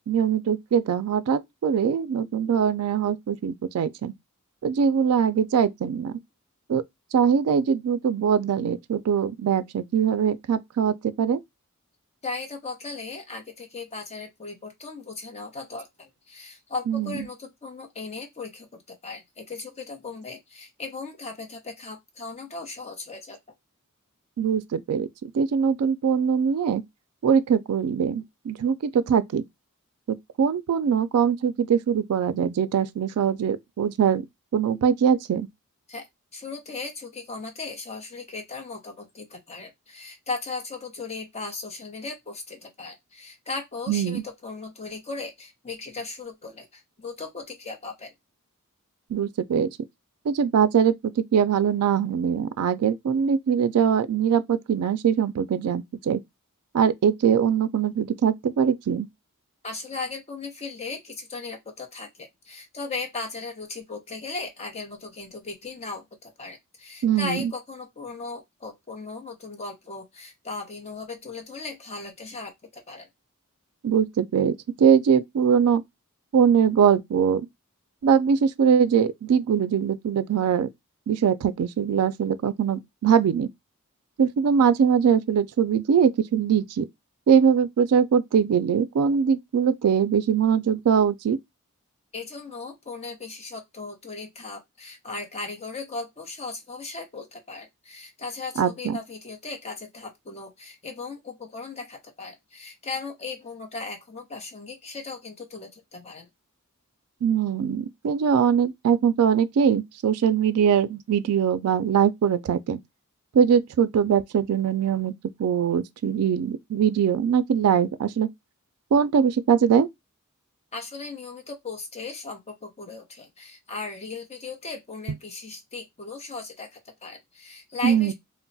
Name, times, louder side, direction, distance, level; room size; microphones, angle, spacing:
voice 1, 0.1-4.1 4.6-6.1 6.7-6.8 7.1-11.4 16.9-17.1 24.4-25.1 25.3-26.8 27.2-29.4 30.1-34.2 34.5-35.5 43.9-44.2 49.1-49.7 50.3-50.9 51.3-56.2 56.7-59.1 67.0-67.5 73.8-74.5 74.8-75.8 76.3-77.4 78.0-80.7 81.1-83.5 84.2-86.8 87.3-91.4 98.6-99.0 107.2-112.8 113.3-115.1 115.4-118.3 118.9-119.9 127.8-128.1, right 7 dB, 75° right, 0.3 m, -22 dB
voice 2, 12.2-23.4 35.9-36.1 36.3-48.1 59.6-73.1 92.1-106.3 120.7-128.1, left 3 dB, 30° left, 0.8 m, -37 dB
2.3 x 2.0 x 3.9 m
head